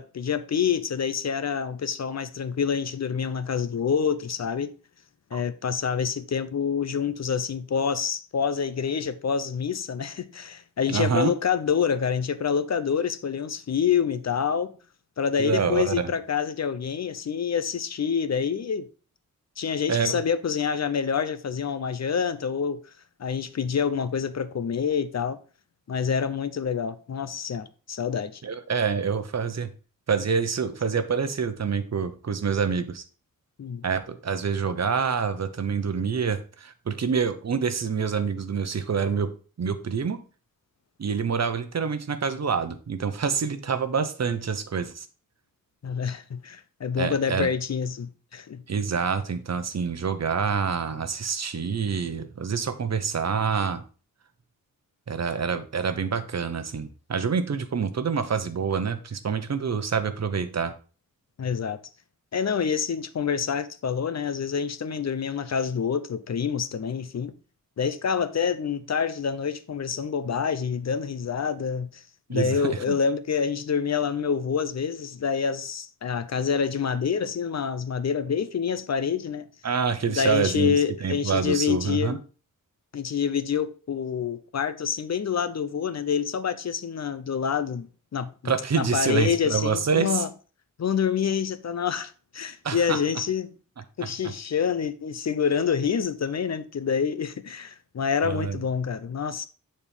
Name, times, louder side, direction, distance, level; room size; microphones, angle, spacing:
voice 1, 0.0-4.7 5.3-14.7 15.2-18.9 19.6-22.8 23.2-25.4 25.9-28.4 33.6-33.8 45.8-48.6 61.4-61.8 62.3-67.3 67.8-72.0 72.3-79.4 80.1-82.2 82.9-90.3 90.8-93.5 94.0-99.5, left 7 dB, 50° left, 0.6 m, -27 dB
voice 2, 10.9-11.3 15.4-16.1 19.9-20.2 28.4-29.7 30.1-33.0 33.8-39.3 39.6-40.2 41.0-45.1 47.0-47.5 48.7-53.8 55.1-60.7 72.3-72.6 72.9-73.0 79.6-82.2 88.4-90.2 92.6-93.0 94.0-94.3 98.2-98.6, right 6 dB, 50° right, 0.9 m, -27 dB
9.8 x 4.3 x 3.5 m
wide cardioid pair, 90°, 34 cm